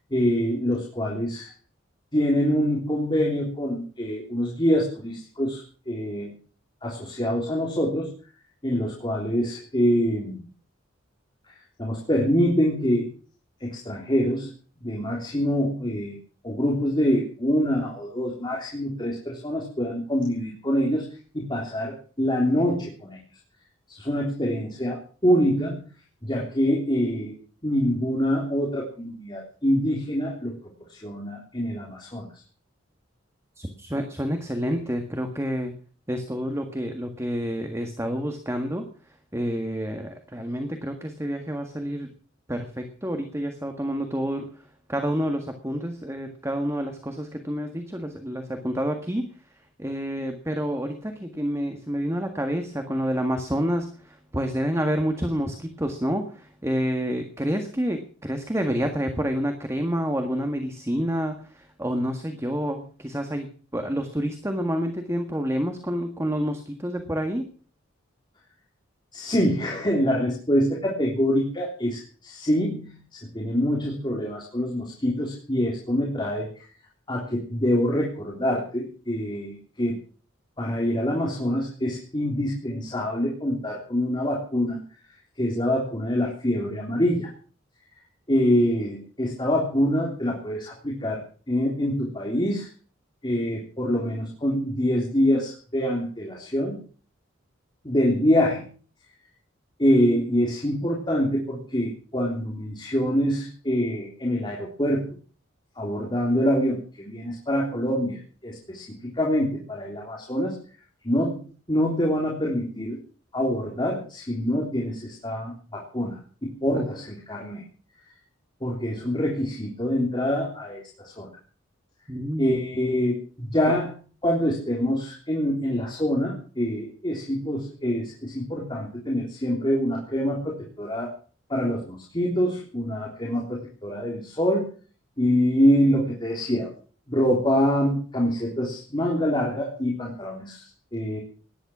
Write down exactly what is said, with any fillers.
eh, los cuales tienen un convenio con eh, unos guías turísticos eh, asociados a nosotros, en los cuales eh, digamos, permiten que extranjeros de máximo eh, o grupos de una o dos, máximo tres personas puedan convivir con ellos y pasar la noche con ellos. Esto es una experiencia única, ya que eh, ninguna otra comunidad indígena lo proporciona en el Amazonas. Suena, suena excelente, creo que es todo lo que, lo que he estado buscando. Eh, realmente creo que este viaje va a salir perfecto. Ahorita ya he estado tomando todo, cada uno de los apuntes, eh, cada una de las cosas que tú me has dicho, las, las he apuntado aquí. Eh, pero ahorita que, que me, se me vino a la cabeza con lo del Amazonas, pues deben haber muchos mosquitos, ¿no? Eh, ¿crees que, ¿Crees que debería traer por ahí una crema o alguna medicina? O no sé yo, quizás hay, los turistas normalmente tienen problemas con, con los mosquitos de por ahí. Sí, la respuesta categórica es sí, se tienen muchos problemas con los mosquitos y esto me trae a que debo recordarte eh, que para ir al Amazonas es indispensable contar con una vacuna, que es la vacuna de la fiebre amarilla. Eh, esta vacuna te la puedes aplicar en, en tu país eh, por lo menos con diez días de antelación del viaje. Eh, y es importante porque cuando menciones eh, en el aeropuerto, abordando el avión que vienes para Colombia, específicamente para el Amazonas, no, no te van a permitir abordar si no tienes esta vacuna y portas el carnet, porque es un requisito de entrada a esta zona. Mm. Eh, ya cuando estemos en, en la zona, eh, es, es, es importante tener siempre una crema protectora para los mosquitos, una crema protectora del sol y lo que te decía, ropa, camisetas manga larga y pantalones eh,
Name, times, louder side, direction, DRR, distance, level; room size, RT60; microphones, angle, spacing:
voice 1, 0.1-1.5 2.1-6.3 6.8-8.1 8.6-10.4 11.8-13.1 13.6-14.5 14.8-16.2 16.4-21.1 21.3-23.2 24.0-25.8 26.2-27.3 27.6-30.5 30.9-32.3 69.1-76.5 77.1-79.9 80.6-84.8 85.4-87.3 88.3-91.2 91.5-92.7 93.2-96.8 97.8-98.7 99.8-105.2 105.8-110.5 111.0-113.0 113.3-117.6 118.6-121.3 122.4-123.9 124.2-131.1 131.5-134.6 135.2-136.7 137.1-140.6 140.9-141.2, equal, 20° left, -2 dB, 3.5 m, -25 dB
voice 2, 33.6-35.7 36.1-38.9 39.3-42.1 42.5-44.4 44.9-49.3 49.8-67.4 116.7-116.9 122.1-122.6, equal, 15° right, 5 dB, 1.7 m, -28 dB
18.0 x 11.5 x 6.2 m, 0.41 s
head